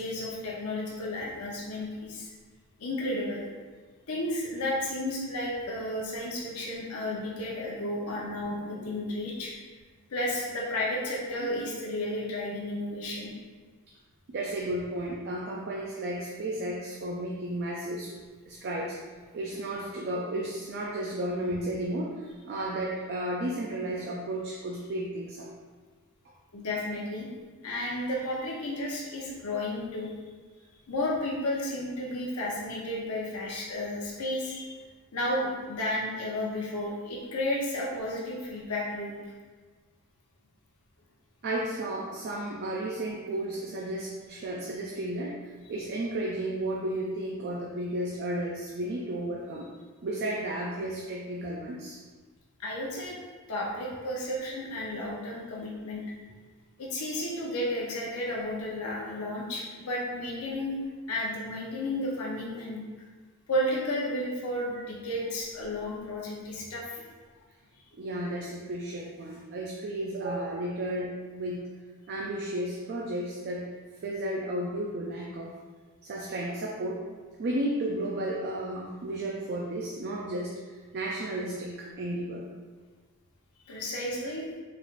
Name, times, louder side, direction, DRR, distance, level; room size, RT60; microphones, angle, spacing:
voice 1, 0.0-2.3 2.8-3.4 4.1-9.5 10.1-13.3 26.5-27.3 27.6-30.1 30.9-34.8 35.1-39.1 52.6-53.2 53.5-56.0 56.8-60.8 61.1-62.8 63.5-67.0 83.6-84.5, left 1 dB, 85° left, -3 dB, 0.7 m, -32 dB
voice 2, 14.3-18.1 18.5-19.0 19.3-25.5 41.4-45.4 45.7-49.7 50.0-52.0 68.0-71.6 72.1-73.7 74.0-75.5 76.0-77.0 77.4-80.5 80.9-82.5, right 1 dB, 50° right, -3 dB, 0.4 m, -33 dB
4.0 x 3.3 x 2.5 m, 1.4 s
head